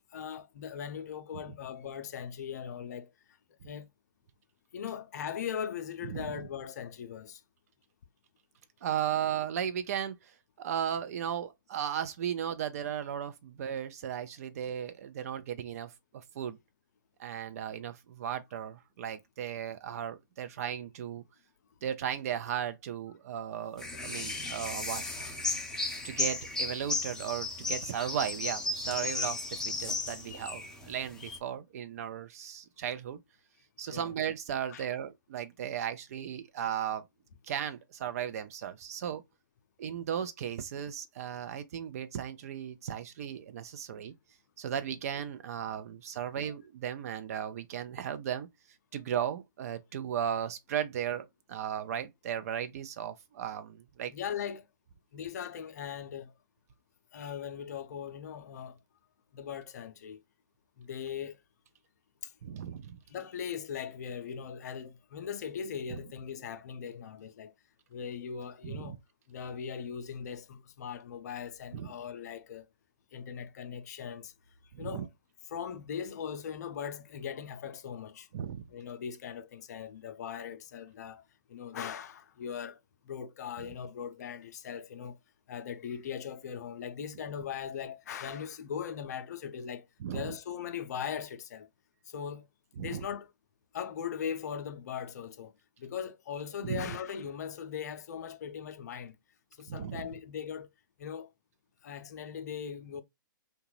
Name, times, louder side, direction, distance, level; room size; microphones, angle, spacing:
voice 1, 0.1-3.1 3.6-3.9 4.7-7.4 33.9-34.1 34.7-34.8 46.4-46.5 54.1-54.7 55.1-56.3 57.1-58.8 59.3-60.2 60.8-61.4 62.2-62.3 63.1-67.5 67.9-69.0 69.3-72.7 73.1-74.3 74.7-75.1 75.5-78.3 78.7-81.2 81.5-82.8 83.0-85.2 85.5-89.9 90.1-91.7 92.1-92.5 92.8-93.3 93.7-95.5 95.8-99.1 99.6-100.7 101.0-101.3 101.8-103.0, left 8 dB, 50° left, 0.5 m, -39 dB
voice 2, 6.1-6.5 8.8-10.3 10.6-16.6 17.2-21.2 21.8-25.0 26.0-33.2 33.8-37.0 37.5-39.2 39.8-44.1 44.6-48.5 48.9-54.1 62.4-63.0 68.6-69.0 71.7-71.9 74.7-75.1 78.3-78.7 90.0-90.4 92.8-93.1 96.6-97.0 99.7-100.1, right 9 dB, 45° right, 0.5 m, -36 dB
sound 1, 23.8-31.4, left 3 dB, 5° left, 0.6 m, -35 dB
2.8 x 2.2 x 3.0 m
figure-of-eight pair, 125°, 11 cm